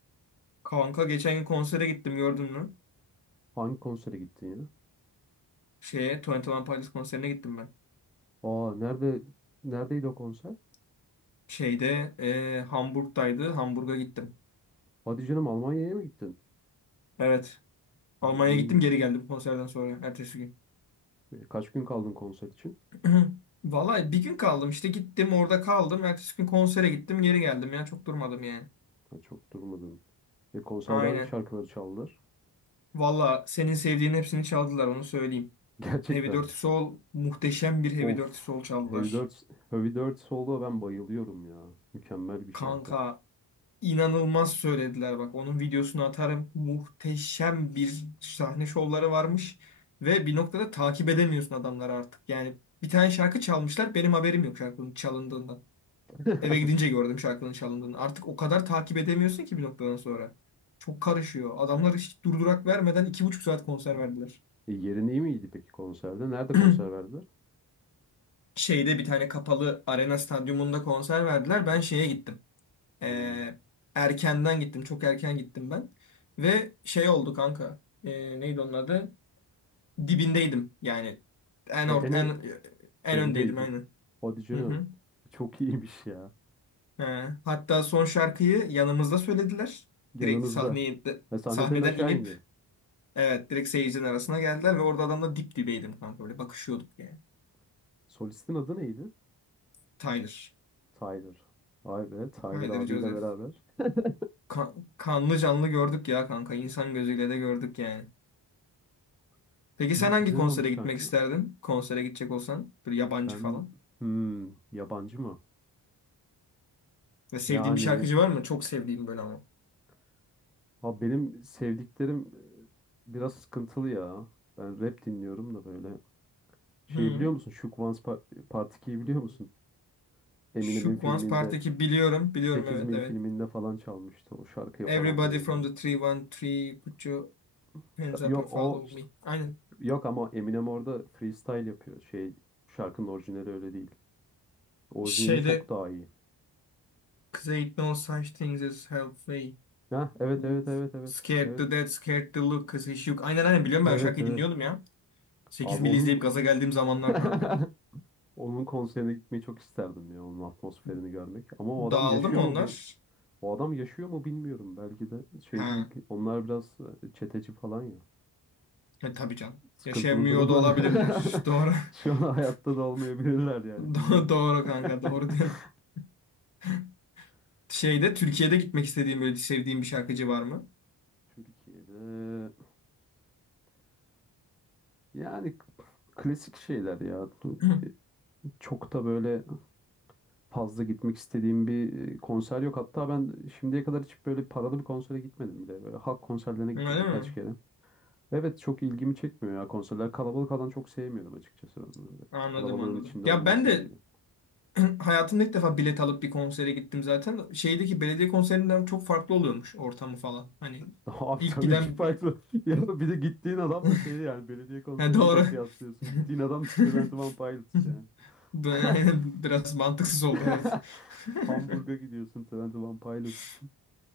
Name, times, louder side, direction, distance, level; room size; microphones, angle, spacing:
voice 1, 0.7-2.7 5.8-7.7 11.5-14.3 17.2-17.6 18.2-20.5 23.0-28.6 30.9-31.3 32.9-35.5 36.1-39.1 42.5-43.2 43.8-49.7 50.0-52.6 52.8-55.6 56.4-60.3 60.9-64.4 66.5-66.9 68.6-72.4 73.0-73.6 73.9-75.9 76.4-77.8 78.0-79.1 80.0-81.2 81.7-82.5 83.0-83.8 84.5-84.9 87.0-89.8 90.2-91.2 91.5-92.3 93.2-97.2 100.0-100.5 102.5-103.2 104.5-108.1 109.8-113.7 117.3-119.4 126.9-127.3 130.6-133.1 134.8-137.3 138.0-139.5 145.0-145.6 147.3-149.5 150.4-150.7 151.2-154.8 155.5-157.3 160.9-161.0 161.8-162.8 165.5-165.9 169.0-169.6 169.9-171.1 171.5-171.8 173.8-175.5 176.0-176.1 176.6-176.9 177.2-177.3 177.7-180.7 187.6-187.9 196.7-197.3 202.3-203.9 204.7-210.9 211.4-211.9 213.8-214.1 215.0-215.6 216.0-216.3 216.6-217.1 217.7-218.0 218.5-220.7 221.3-221.9 223.3-223.6, left 6 dB, 45° left, 0.6 m, -28 dB
voice 2, 3.6-4.7 8.4-9.3 9.6-10.5 15.1-16.3 18.3-18.8 21.3-22.7 29.3-30.0 30.5-32.1 35.8-36.4 38.0-38.2 38.8-39.4 39.7-41.7 42.0-42.8 56.1-56.6 64.7-65.5 65.8-67.2 73.0-73.4 81.9-82.3 83.1-83.7 84.2-84.8 85.3-86.3 90.1-90.8 91.3-92.4 98.1-99.1 101.0-101.3 101.8-103.5 103.8-104.2 110.0-111.1 113.3-113.6 114.0-115.4 117.5-118.0 120.8-122.7 123.1-124.3 124.6-126.0 126.9-128.2 128.5-129.5 130.5-131.5 132.7-134.1 134.4-135.6 138.1-139.0 139.8-142.3 142.7-143.9 144.9-146.0 149.9-151.1 151.4-151.6 153.8-154.4 155.6-156.2 157.1-158.0 158.4-162.7 163.4-168.0 169.9-174.3 174.8-175.1 175.4-175.7 181.7-182.5 185.1-185.5 185.8-185.9 186.2-187.6 188.6-189.6 190.5-197.5 198.3-201.4 201.8-202.2 202.6-203.9 211.1-212.3 212.7-218.0 218.4-219.0 220.3-221.2 221.5-223.3 223.6-223.7, equal, ahead, 0.4 m, -33 dB
3.1 x 2.2 x 2.3 m
cardioid pair, 70°, 43 cm